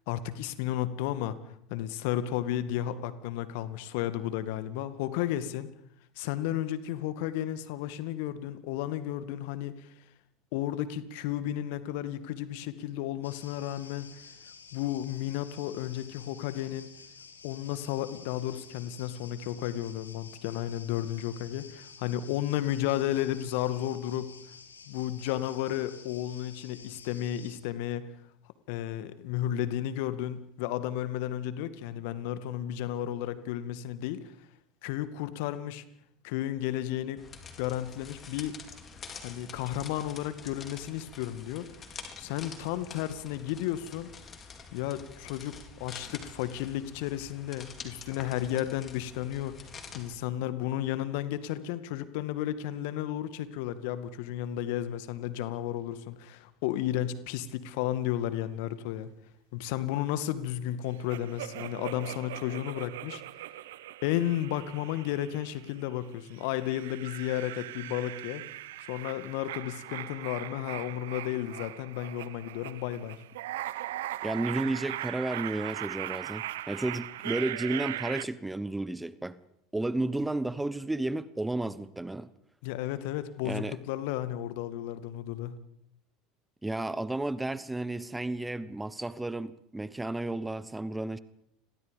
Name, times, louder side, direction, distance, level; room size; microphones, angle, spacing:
voice 1, 0.1-1.4 1.7-5.7 6.2-9.9 10.5-14.2 14.7-16.9 17.4-24.3 24.9-28.1 28.7-34.3 34.8-35.8 36.2-37.2 37.6-38.5 39.2-41.7 42.2-44.1 44.7-49.6 49.9-59.1 59.5-63.2 64.0-68.4 68.8-73.2 82.6-85.6, left 12 dB, 60° left, 2.1 m, -33 dB
sound 1, 13.2-27.6, left 5 dB, 85° left, 3.3 m, -51 dB
sound 2, 37.2-50.1, left 5 dB, 30° left, 4.5 m, -47 dB
monster insane laugh, 61.1-65.8 66.3-78.2, right 15 dB, 70° right, 0.9 m, -40 dB
voice 2, 74.2-79.4 79.7-82.3 83.4-83.8 86.6-91.2, right 2 dB, 10° right, 1.2 m, -32 dB
30.0 x 22.5 x 5.3 m
figure-of-eight pair, 75°, 0 cm